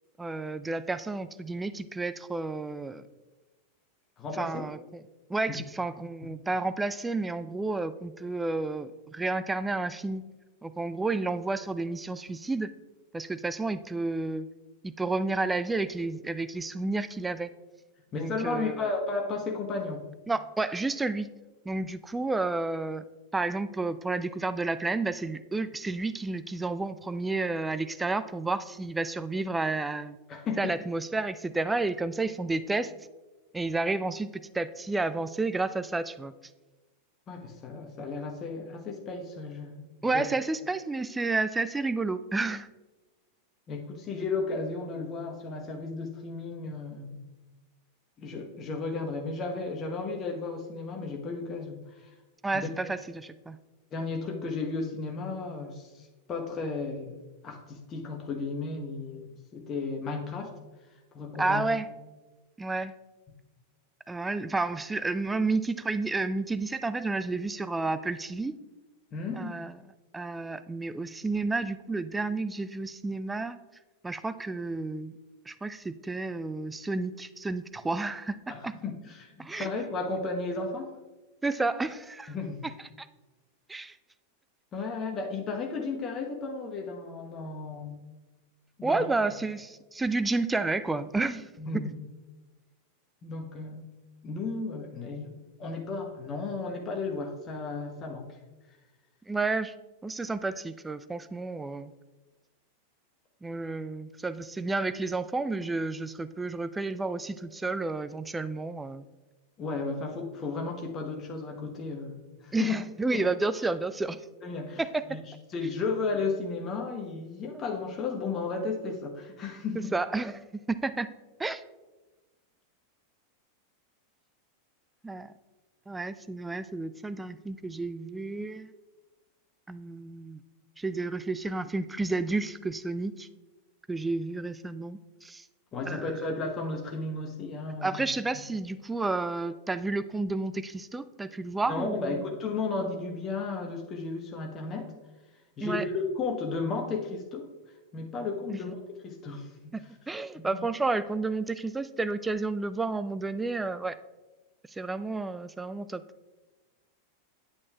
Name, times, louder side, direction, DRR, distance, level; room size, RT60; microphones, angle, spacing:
voice 1, 0.2-3.0 4.4-5.0 5.3-10.2 10.6-12.7 13.1-14.5 14.8-17.5 18.1-18.9 20.3-21.3 21.7-23.0 23.3-30.2 30.6-32.9 33.5-36.3 40.0-42.7 52.4-53.6 61.4-61.9 62.6-62.9 64.1-68.6 69.4-69.7 70.1-73.6 74.0-75.1 75.5-78.8 79.4-79.7 81.4-82.3 83.7-84.0 88.8-91.5 99.3-99.8 100.0-101.9 103.4-109.1 112.5-114.2 114.9-115.2 119.9-121.1 121.4-121.6 125.0-125.3 125.9-128.7 129.7-130.4 130.8-133.3 133.9-135.4 135.9-136.1 137.8-142.2 145.6-145.8 148.5-148.6 149.7-154.0 154.7-156.0, right 3 dB, 10° right, 13 dB, 0.3 m, -31 dB
voice 2, 4.2-4.5 5.5-5.6 18.1-20.1 30.3-30.8 37.3-40.3 43.7-47.2 48.2-52.1 52.5-52.7 53.9-60.5 61.1-61.7 69.1-69.6 78.5-80.9 82.3-82.6 84.7-88.0 88.8-89.0 91.6-91.9 93.2-93.8 94.2-98.2 109.6-112.8 113.1-113.3 114.4-114.8 115.1-115.2 115.5-119.9 135.7-138.1 138.3-138.4 141.7-144.9 145.6-147.5 147.9-149.7 150.3-150.6, left 3 dB, 30° left, 3 dB, 1.0 m, -34 dB
8.3 x 8.3 x 2.3 m, 1.2 s
figure-of-eight pair, 90°, 0 cm